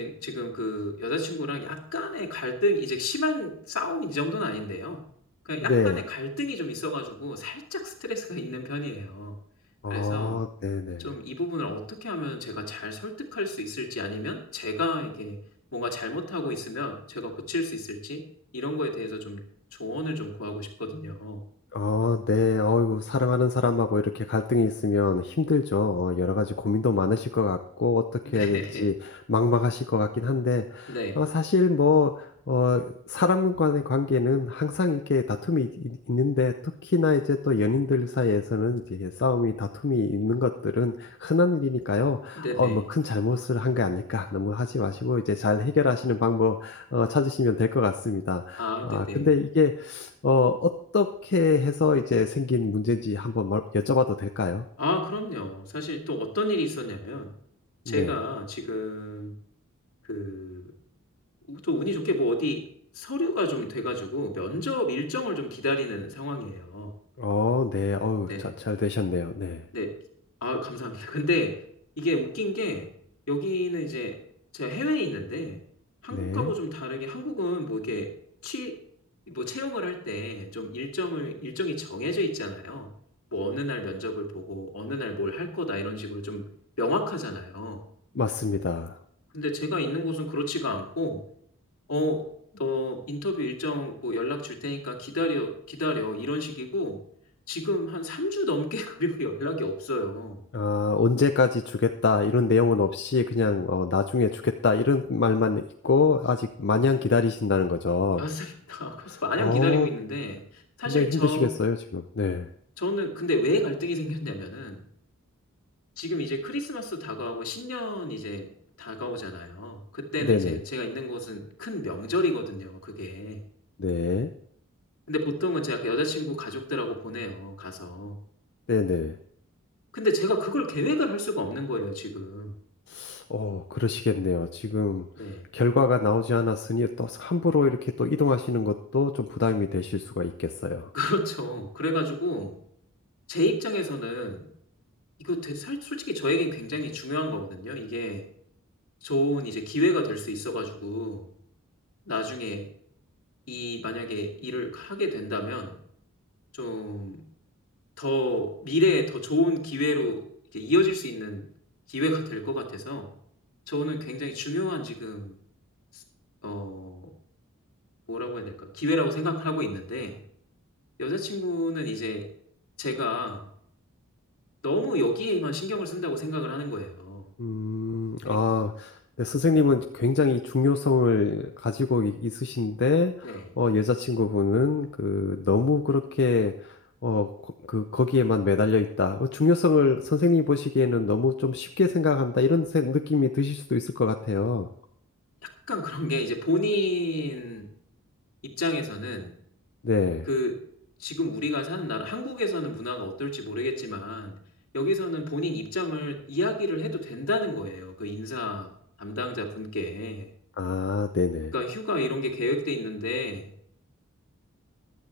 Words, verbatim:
지금 그 여자친구랑 약간의 갈등이 이제 심한 싸움 이 정도는 아닌데요. 그냥 약간의 네. 갈등이 좀 있어 가지고 살짝 스트레스가 있는 편이에요. 그래서 아 네네. 좀 이 부분을 어떻게 하면 제가 잘 설득할 수 있을지 아니면 제가 이렇게 뭔가 잘못하고 있으면 제가 고칠 수 있을지 이런 거에 대해서 좀 조언을 좀 구하고 싶거든요. 어 네. 어이구 사랑하는 사람하고 이렇게 갈등이 있으면 힘들죠. 어 여러 가지 고민도 많으실 것 같고 어떻게 해야 될지 네. 막막하실 것 같긴 한데 어 네. 사실 뭐 어 사람 간의 관계는 항상 이렇게 다툼이 있 있는데 특히나 이제 또 연인들 사이에서는 이제 싸움이 다툼이 있는 것들은 흔한 일이니까요. 어 뭐 네네. '큰 잘못을 한 게 아닐까.' 너무 하지 마시고 이제 잘 해결하시는 방법 어 찾으시면 될 것 같습니다. 아 아 근데 네네. 이게 어 어떻게 해서 이제 생긴 문제인지 한번 말 여쭤봐도 될까요? 아 그럼요. 사실 또 어떤 일이 있었냐면 네. 제가 지금 그 또 운이 좋게 뭐 어디 서류가 좀 돼 가지고 면접 일정을 좀 기다리는 상황이에요. 어 네. 어우 자 네. 잘 되셨네요. 네. 네. 아 감사합니다. 근데 이게 웃긴 게 여기는 이제 제가 해외에 있는데 한국하고 네. 좀 다르게 한국은 뭐 이렇게 취 뭐 채용을 할 때 좀 일정을 일정이 정해져 있잖아요. 뭐 "어느 날 면접을 보고 어느 날 뭘 할 거다." 이런 식으로 좀 명확하잖아요. 맞습니다. 근데 제가 있는 곳은 그렇지가 않고 "어 너 인터뷰 일정 뭐 연락 줄 테니까 기다려, 기다려." 이런 식이고 지금 한 삼 주 넘게 그리고 연락이 없어요. 아 "언제까지 주겠다." 이런 내용은 없이 그냥 어 "나중에 주겠다." 이런 말만 있고 아직 마냥 기다리신다는 거죠. 맞습니다. 그래서 마냥 기다리고 어 있는데 굉장히 사실 저 힘드시겠어요 지금. 네. 저는 근데 왜 갈등이 생겼냐면은 지금 이제 크리스마스도 다가오고 신년 이제 다가오잖아요. 그때는 이제 네네. 제가 있는 곳은 큰 명절이거든요 그게. 네. 근데 보통은 제가 그 여자친구 가족들하고 보내요 가서. 네네. 근데 제가 그걸 계획을 할 수가 없는 거예요 지금. 어 그러시겠네요. 지금 네. 결과가 나오지 않았으니 또 함부로 이렇게 또 이동하시는 것도 좀 부담이 되실 수가 있겠어요. 그렇죠. 그래 가지고 제 입장에서는 이거 되 살 솔직히 저에겐 굉장히 중요한 거거든요. 이게 좋은 이제 기회가 될 수 있어 가지고 나중에 이 만약에 일을 하게 된다면 좀 더 미래에 더 좋은 기회로 이렇게 이어질 수 있는 기회가 될 것 같아서 저는 굉장히 중요한 지금 어 뭐라고 해야 될까? 기회라고 생각을 하고 있는데 여자친구는 이제 제가 너무 여기에만 신경을 쓴다고 생각을 하는 거예요. 음. 그리 아 네 선생님은 굉장히 중요성을 가지고 이 있으신데 네. 어 여자친구분은 그 너무 그렇게 어 거 그 거기에만 매달려 있다. 어 중요성을 선생님이 보시기에는 '너무 좀 쉽게 생각한다.' 이런 생 느낌이 드실 수도 있을 것 같아요. 약간 그런 게 이제 본인 입장에서는 네. 그 지금 우리가 사는 나라 한국에서는 문화가 어떨지 모르겠지만 여기서는 본인 입장을 이야기를 해도 된다는 거예요, 그 인사 담당자분께. 아 네네. 그러니까 휴가 이런 게 계획돼 있는데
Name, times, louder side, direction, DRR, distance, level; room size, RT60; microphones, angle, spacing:
voice 1, 0.0-5.0 5.5-9.4 9.9-10.4 11.0-15.4 15.7-18.3 18.5-19.4 19.8-21.4 28.3-28.8 30.9-31.2 42.4-42.8 48.6-49.3 54.8-57.3 57.9-59.4 60.1-60.7 61.5-62.6 62.9-66.9 68.3-68.5 69.7-69.9 70.4-71.6 72.0-72.9 73.3-74.2 74.5-75.6 76.0-78.1 78.4-78.8 79.3-82.9 83.3-86.5 86.8-87.8 89.3-91.2 91.9-92.3 92.5-97.0 97.5-100.4 108.2-111.5 112.8-114.8 116.0-118.5 118.8-123.4 125.1-128.2 129.9-132.6 135.2-135.4 140.9-142.6 143.3-144.5 145.2-148.3 149.0-151.3 152.1-152.7 153.5-155.8 156.5-157.2 158.0-160.2 160.5-161.5 161.9-163.1 163.7-165.4 165.9-166.0 166.4-167.1 168.1-170.2 171.0-172.3 172.8-173.5 174.6-177.2 178.3-178.4 183.2-183.5 195.7-197.7 198.4-199.3 200.3-200.6 201.0-204.4 204.7-208.7 209.0-210.3 211.5-213.5, left 1 dB, 75° left, 0 dB, 2.3 m, -30 dB
voice 2, 5.6-6.0 9.8-11.1 21.7-36.5 36.8-54.6 57.9-58.1 67.2-69.6 76.1-76.5 88.1-89.0 100.5-108.2 109.1-109.9 110.9-112.5 120.3-120.6 123.8-124.3 128.7-129.2 132.9-140.9 177.4-194.7 199.8-200.3 210.6-211.5, left 4 dB, 50° left, 7 dB, 0.5 m, -24 dB
15.0 x 12.0 x 3.2 m, 0.65 s
head